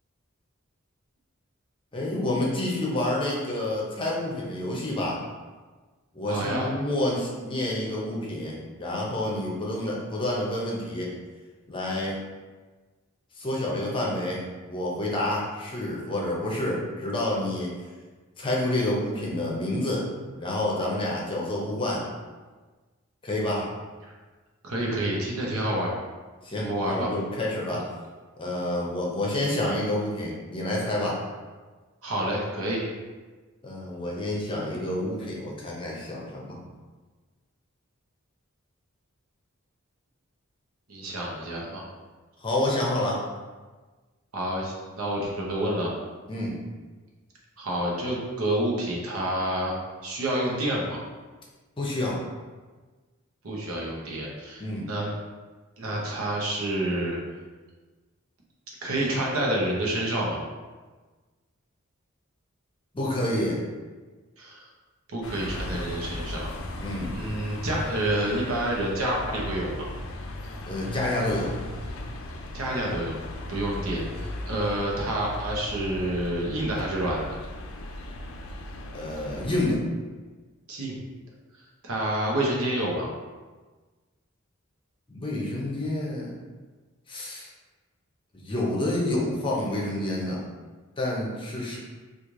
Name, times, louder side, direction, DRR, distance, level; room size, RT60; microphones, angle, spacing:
voice 1, 1.9-5.2 6.1-11.1 11.7-12.2 13.4-17.7 18.4-20.1 20.4-22.1 23.2-23.7 26.4-27.9 28.4-31.2 33.6-36.6 42.4-43.2 46.3-46.6 51.8-52.2 54.6-54.9 62.9-63.6 66.8-67.1 70.7-71.5 78.9-79.8 85.1-86.3 87.1-87.5 88.3-90.4 91.0-91.8, left 1 dB, 25° left, -3 dB, 0.7 m, -28 dB
voice 2, 6.3-6.7 24.0-24.1 24.6-26.0 26.6-27.1 32.0-32.9 40.9-41.9 44.3-45.9 47.6-49.7 50.0-51.0 53.4-55.1 55.8-57.2 58.8-60.4 64.4-64.7 65.1-66.5 67.0-69.9 72.5-73.1 73.5-77.4 80.7-81.0 81.8-83.1, right 1 dB, 85° right, -3 dB, 0.8 m, -28 dB
sound 1, 65.2-79.7, left 1 dB, 70° left, 0.4 m, -37 dB
3.1 x 2.5 x 3.7 m, 1.3 s
head